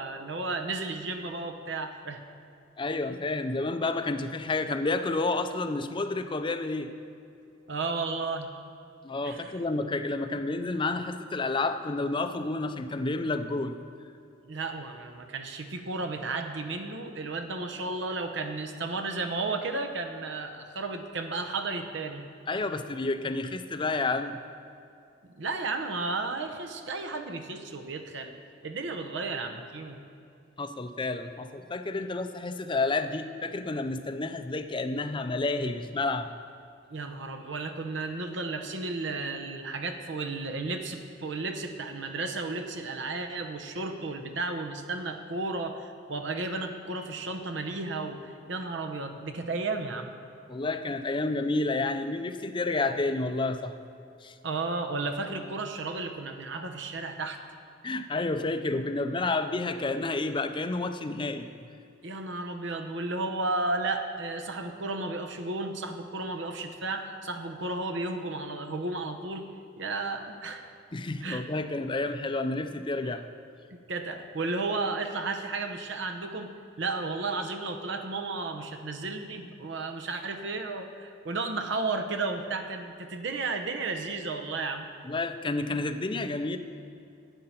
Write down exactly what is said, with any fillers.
اللي هو نزل الجيم بقى وبتاع. ايوه فاهم، زمان بقى ما كانش فيه حاجه، كان بياكل وهو اصلا مش مدرك هو بيعمل ايه. اه والله. اه فاكر لما كان لما كان بينزل معانا حصه الالعاب كنا بنقف جون عشان كان بيملى الجون. لا ما كانش في كوره بتعدي منه، الواد ده ما شاء الله لو كان استمر زي ما هو كده كان خربت، كان بقى الحضري التاني. ايوه بس بي... كان يخس بقى يا عم. لا يا عم ما يخس، اي حد بيخس وبيدخل الدنيا بتغير يا عم كيمو. حصل فعلا حصل. فاكر انت بس حصه الالعاب دي؟ فاكر كنا بنستناها ازاي كانها ملاهي مش ملعب؟ يا نهار ابيض. ولا كنا نفضل لابسين الحاجات فوق اللبس فوق اللبس بتاع المدرسه ولبس الالعاب والشورت والبتاع ونستنى الكوره، وابقى جايب انا الكوره في الشنطه ماليها و... يا نهار ابيض دي كانت ايام يا عم. والله كانت ايام جميله يعني، نفسي ترجع تاني والله يا صاحبي. اه ولا فاكر الكوره الشراب اللي كنا بنلعبها في الشارع تحت؟ ايوه فاكر، وكنا بنلعب بيها كانها ايه بقى، كانه ماتش نهائي. يا نهار ابيض. واللي هو لا صاحب الكوره ما بيقفش جون، صاحب الكوره ما بيقفش دفاع، صاحب الكوره هو بيهجم على هجوم على طول. يا والله كانت ايام حلوه، انا نفسي ترجع. كانت واللي هو اطلع هات لي حاجه من الشقه عندكم، لا والله العظيم لو طلعت ماما مش هتنزلني ومش عارف ايه، ونقعد نحور كده وبتاع. كانت الدنيا الدنيا لذيذه والله يا عم. والله كان كانت الدنيا جميله.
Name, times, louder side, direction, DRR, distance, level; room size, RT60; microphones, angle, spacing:
voice 1, 0.0-2.2 7.7-8.5 9.2-9.6 14.4-22.2 25.4-28.3 28.6-30.0 36.9-50.1 54.4-57.4 62.0-69.5 69.8-70.6 71.2-71.4 73.0-73.1 73.9-76.5 76.8-84.9, right 3 dB, 65° right, 5 dB, 0.9 m, -33 dB
voice 2, 2.8-6.9 9.0-13.8 22.5-24.4 30.6-36.3 50.5-53.8 54.2-54.3 57.8-61.5 70.9-73.2 85.0-86.6, left 3 dB, 25° left, 8 dB, 0.5 m, -30 dB
11.5 x 9.0 x 5.7 m, 2.5 s
head